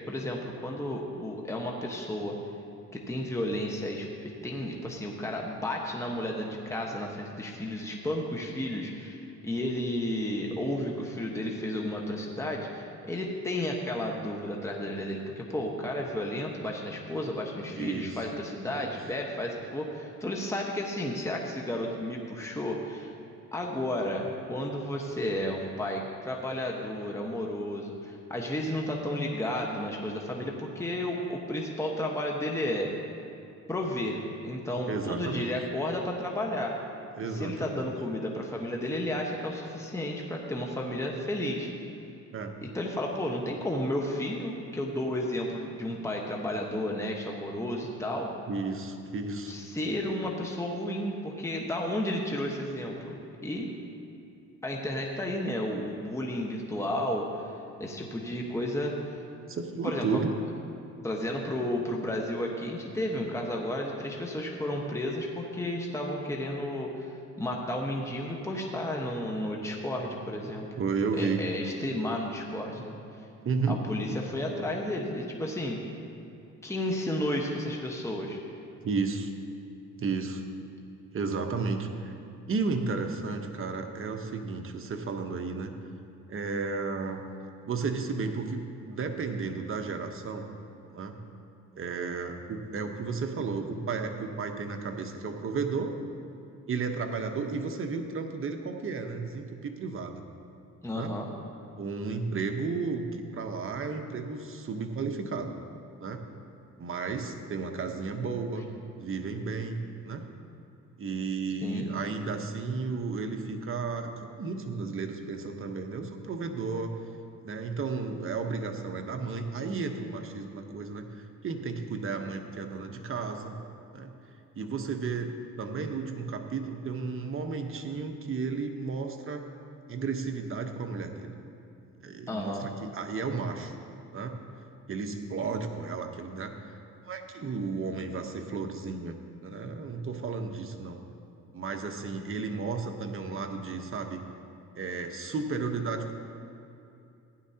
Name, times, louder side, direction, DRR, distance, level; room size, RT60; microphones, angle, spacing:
voice 1, 0.1-2.4 2.9-23.1 23.5-32.9 33.7-36.8 37.2-41.7 42.6-48.3 49.5-53.7 54.6-59.2 59.8-60.2 61.0-70.7 71.2-73.0 73.7-75.8 76.6-78.4 100.8-101.3 111.6-111.9 132.3-132.7, left 1 dB, 10° left, -1 dB, 1.2 m, -32 dB
voice 2, 17.7-18.2 18.7-18.9 34.9-35.5 37.2-37.9 42.3-42.6 48.5-49.5 59.5-60.3 70.8-71.4 73.4-73.8 78.8-79.3 80.0-80.4 81.1-82.1 82.5-85.7 86.3-87.2 87.7-90.5 90.9-91.2 91.7-96.0 96.7-100.2 100.9-101.1 101.7-105.5 106.0-106.2 106.8-108.7 109.0-110.3 111.0-114.1 114.4-116.9 117.4-123.6 123.9-124.1 124.6-129.5 129.9-131.3 132.0-133.8 134.1-134.4 134.9-136.7 137.0-139.2 139.4-141.0 141.5-144.2 144.8-146.1, right 4 dB, 45° right, 5 dB, 1.0 m, -33 dB
15.5 x 10.5 x 2.9 m, 2.7 s
cardioid pair, 90°, 30 cm